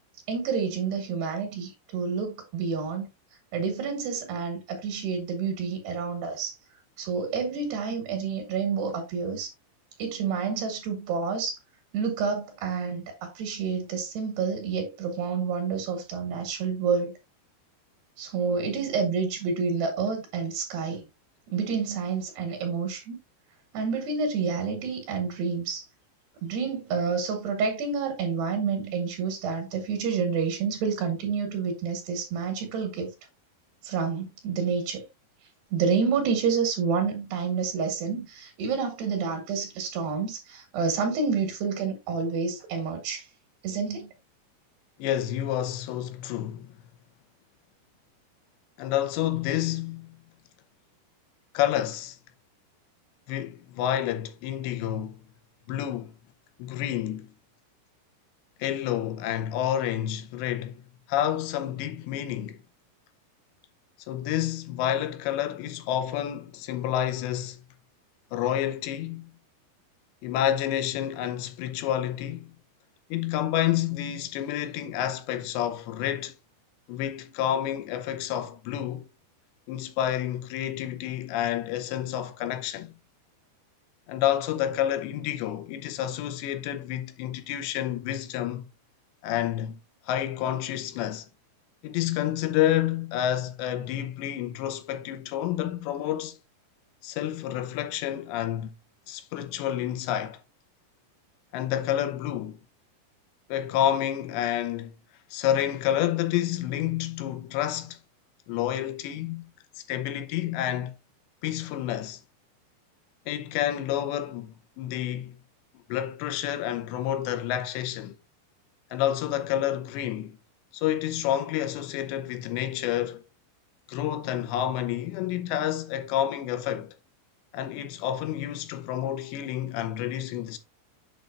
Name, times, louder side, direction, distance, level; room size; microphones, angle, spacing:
voice 1, 0.3-3.1 3.5-6.5 7.0-9.5 10.0-11.6 11.9-17.1 18.2-21.1 21.5-23.2 23.7-25.9 26.4-33.1 33.8-35.1 35.7-43.3 43.6-44.1, right 5 dB, 75° right, 3.6 m, -29 dB
voice 2, 45.0-46.7 48.8-50.2 51.5-52.2 53.3-55.2 55.7-56.2 56.6-57.3 58.6-62.6 64.1-67.6 68.3-69.3 70.2-72.5 73.1-76.3 76.9-79.1 79.7-82.9 84.1-88.7 89.2-89.8 90.0-91.3 91.8-96.4 97.0-98.7 99.1-100.4 101.5-102.6 103.5-105.0 105.3-108.0 108.5-109.5 109.8-110.9 111.4-112.2 113.3-115.4 115.9-118.2 118.9-120.4 120.7-123.2 123.9-126.9 127.5-130.6, left 11 dB, 90° left, 3.1 m, -29 dB
7.9 x 6.3 x 2.5 m
omnidirectional pair, 4.9 m